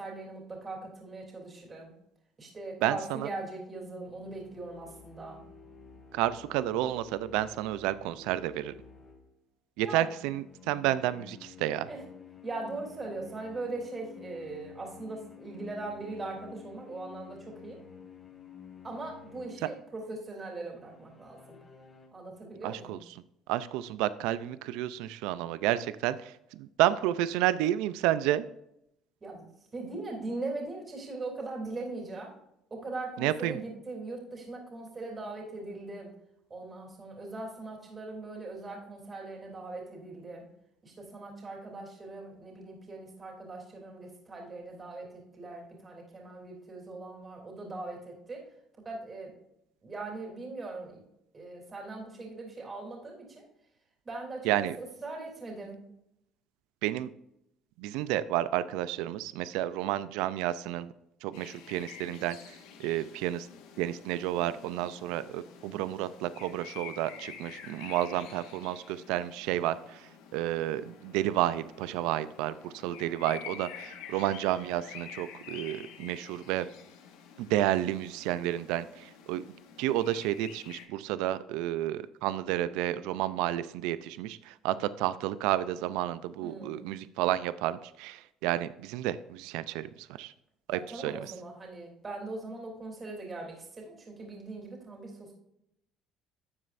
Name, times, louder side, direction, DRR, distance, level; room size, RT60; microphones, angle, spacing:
voice 1, 0.0-1.9 2.4-5.4 9.8-10.1 11.8-12.0 12.4-17.8 18.8-21.6 22.1-23.0 29.2-32.3 32.7-36.1 36.5-40.4 40.8-48.4 48.8-49.3 49.8-51.0 51.3-53.4 54.0-54.5 54.8-55.8 86.4-86.9 90.7-95.3, right 2 dB, 30° right, 0 dB, 3.1 m, -40 dB
voice 2, 2.8-3.3 6.1-8.7 9.8-11.9 19.6-19.7 22.6-23.0 23.5-28.5 33.2-33.6 54.4-54.8 56.8-57.1 57.8-60.9 61.2-63.5 63.8-76.6 77.4-79.4 79.8-90.3 90.7-91.3, right 13 dB, 85° right, 15 dB, 0.4 m, -31 dB
sound 1, 4.0-9.3 10.0-19.9 20.7-22.1, left 6 dB, 35° left, 2.9 m, -51 dB
sound 2, 61.3-80.9, left 7 dB, 90° left, 1.5 m, -49 dB
12.0 x 7.6 x 2.6 m, 0.80 s
supercardioid pair, 95°, 0 cm